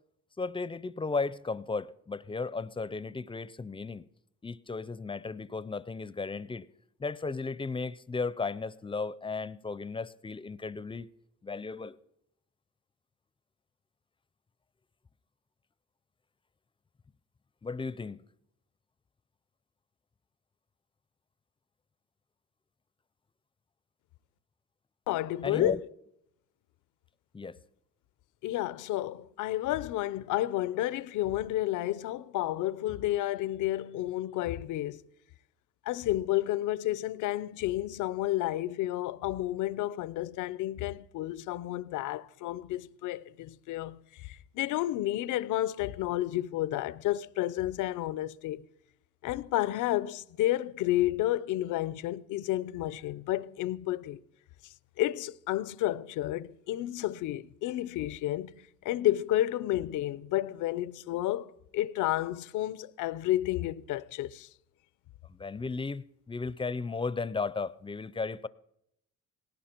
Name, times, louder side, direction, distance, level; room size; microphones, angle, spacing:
voice 1, 0.4-4.0 4.4-6.7 7.0-11.1 11.4-12.0 17.6-18.2 25.4-25.8 27.3-27.6 65.3-68.5, left 4 dB, 15° left, 0.5 m, -35 dB
voice 2, 25.1-25.8 28.4-35.0 35.9-48.6 49.2-54.2 54.6-64.5, left 14 dB, 85° left, 0.6 m, -31 dB
18.5 x 16.5 x 4.4 m
cardioid pair, 90°, 30 cm